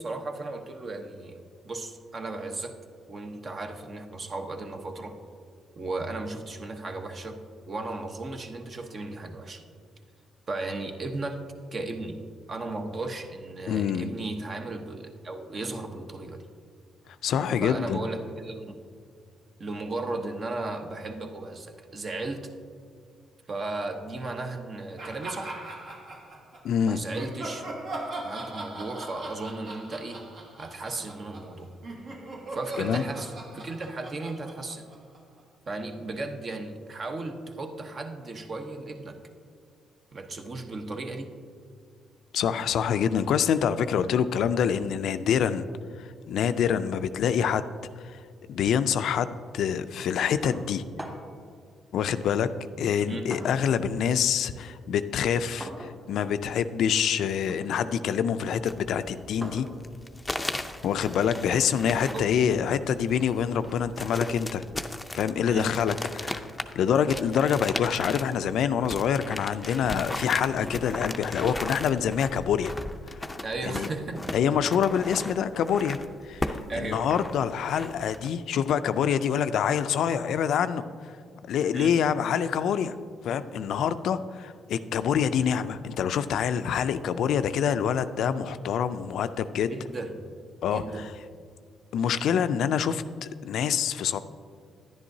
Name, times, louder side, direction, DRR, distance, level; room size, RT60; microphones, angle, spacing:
voice 1, 0.0-1.4 1.6-2.8 3.1-5.2 5.8-7.4 7.7-9.6 10.5-11.4 11.7-12.2 12.5-16.5 17.6-18.8 19.6-22.5 23.5-25.6 26.8-27.7 28.2-30.2 30.6-31.7 32.5-34.8 35.7-39.2 40.1-41.3 53.1-53.3 62.1-62.2 65.4-65.7 73.4-74.2 76.7-77.0 81.7-81.9 89.7-90.2 90.7-91.1, right 2 dB, 45° right, 5 dB, 0.9 m, -35 dB
voice 2, 13.7-14.1 17.2-18.0 26.6-27.0 32.8-33.0 42.3-45.6 46.0-47.7 48.0-48.2 48.5-50.8 51.9-52.5 52.8-59.7 60.8-64.6 65.1-66.4 66.7-72.7 73.6-73.9 74.3-76.0 76.2-81.1 81.5-82.9 83.2-89.7 90.6-91.1 91.9-94.2, left 8 dB, 75° left, 11 dB, 0.3 m, -26 dB
sound 1, 25.0-26.6 27.1-35.4, right 2 dB, 60° right, 1.4 m, -39 dB
sound 2, 50.4-51.4 52.3-53.9 54.2-61.5, equal, 15° right, 1.7 m, -45 dB
Icy Water - Cracking and Break through, 58.6-78.3, left 1 dB, 10° left, 0.5 m, -37 dB
10.5 x 10.0 x 2.7 m, 2.1 s
cardioid pair, 90°, 0 cm